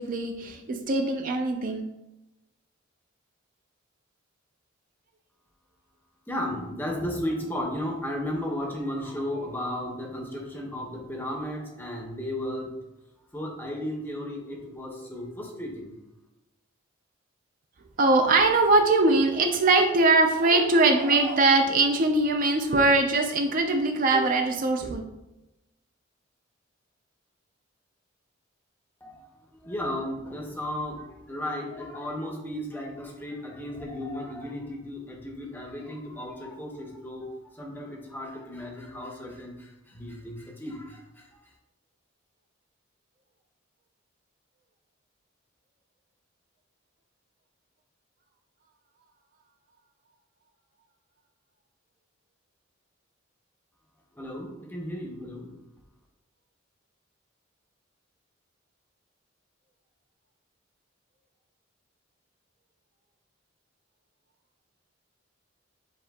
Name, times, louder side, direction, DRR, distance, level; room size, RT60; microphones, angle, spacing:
voice 1, 0.0-1.8 18.0-25.0, right 2 dB, 40° right, 4 dB, 0.4 m, -22 dB
voice 2, 6.3-12.7 13.3-15.9 29.0-41.3 54.2-55.5, left 1 dB, 10° left, 1 dB, 0.6 m, -34 dB
7.1 x 2.7 x 2.2 m, 0.96 s
head